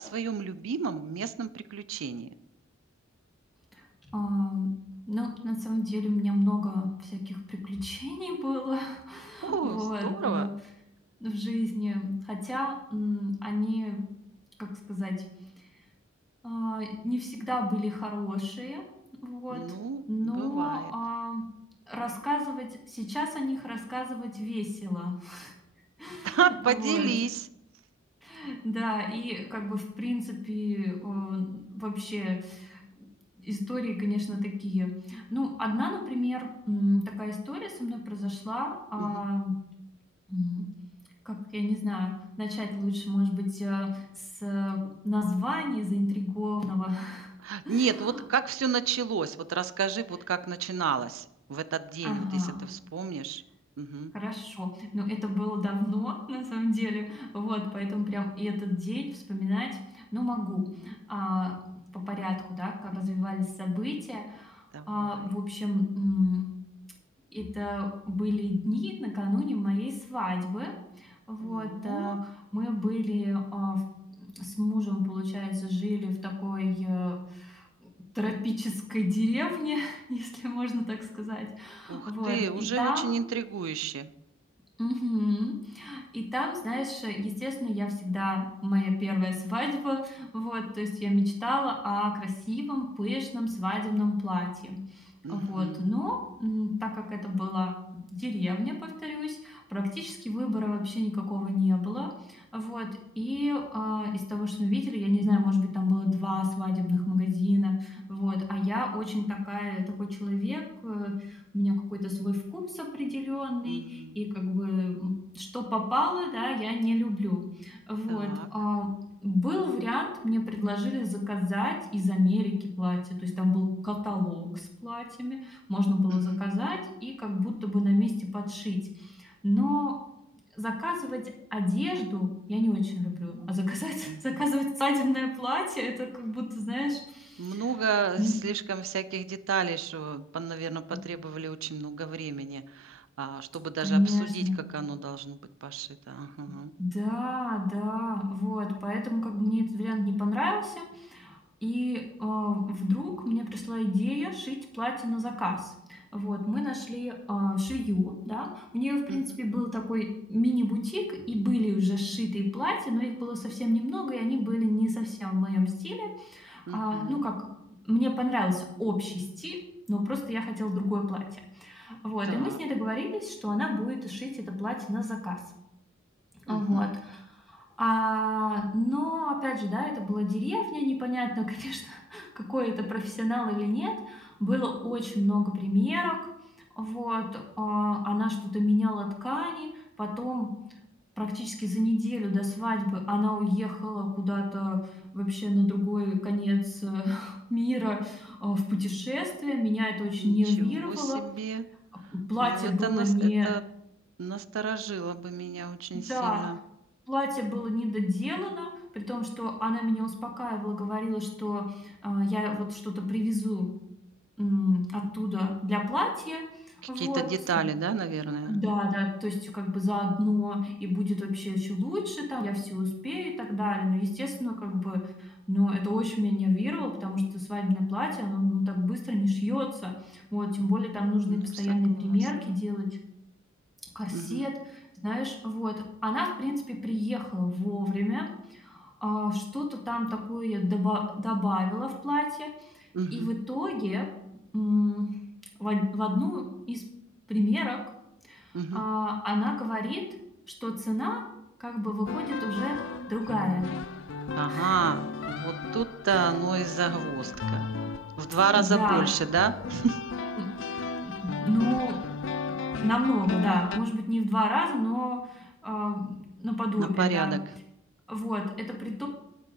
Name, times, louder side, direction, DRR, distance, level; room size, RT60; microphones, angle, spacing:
voice 1, 0.0-2.3 9.4-10.5 19.5-20.0 20.3-20.9 26.2-27.4 39.0-39.3 47.4-51.2 51.5-53.4 53.8-54.1 64.7-65.1 71.4-72.2 81.9-84.1 95.2-95.8 113.6-114.2 118.1-118.5 126.1-126.4 134.1-134.4 137.4-144.4 144.7-145.4 145.6-146.7 159.1-159.4 166.7-167.3 172.3-172.6 176.5-176.8 200.2-200.4 200.8-201.7 202.4-203.6 204.2-206.6 217.0-218.6 231.3-232.5 234.1-234.5 242.9-243.3 248.5-248.8 254.4-257.7 258.2-260.0 266.8-267.4, right 6 dB, 90° right, 15 dB, 0.5 m, -31 dB
voice 2, 4.1-4.7 5.1-10.5 11.2-14.0 14.6-15.2 16.4-18.8 19.2-19.6 20.1-21.4 21.9-25.5 26.0-27.1 28.2-33.1 33.4-39.5 40.3-40.7 41.3-44.0 44.4-47.3 47.7-48.2 52.0-52.6 54.1-61.6 61.9-66.5 67.3-70.7 71.0-73.8 74.2-77.9 78.1-83.1 84.8-95.0 95.3-102.9 103.2-118.9 119.2-129.9 130.5-131.2 131.5-137.7 138.2-138.4 143.8-144.6 146.8-167.5 167.8-169.6 169.9-171.2 171.6-175.4 176.5-186.3 186.8-189.7 190.0-190.5 191.2-194.8 195.1-201.2 202.1-203.5 205.9-206.4 207.1-213.7 214.4-216.4 216.9-217.3 218.4-232.9 234.0-235.8 236.0-242.5 243.1-244.1 244.5-245.1 245.6-246.8 247.3-247.8 248.3-248.4 248.7-250.0 250.6-251.2 251.6-252.8 253.1-253.7 254.5-254.8 256.1-256.2 258.6-259.1 260.4-260.5 261.0-262.0 262.5-262.6 262.8-267.4 268.1-269.1, left 1 dB, ahead, -1 dB, 2.0 m, -30 dB
sound 1, 252.1-263.8, left 5 dB, 65° left, 0.4 m, -34 dB
10.5 x 9.4 x 3.9 m, 0.80 s
head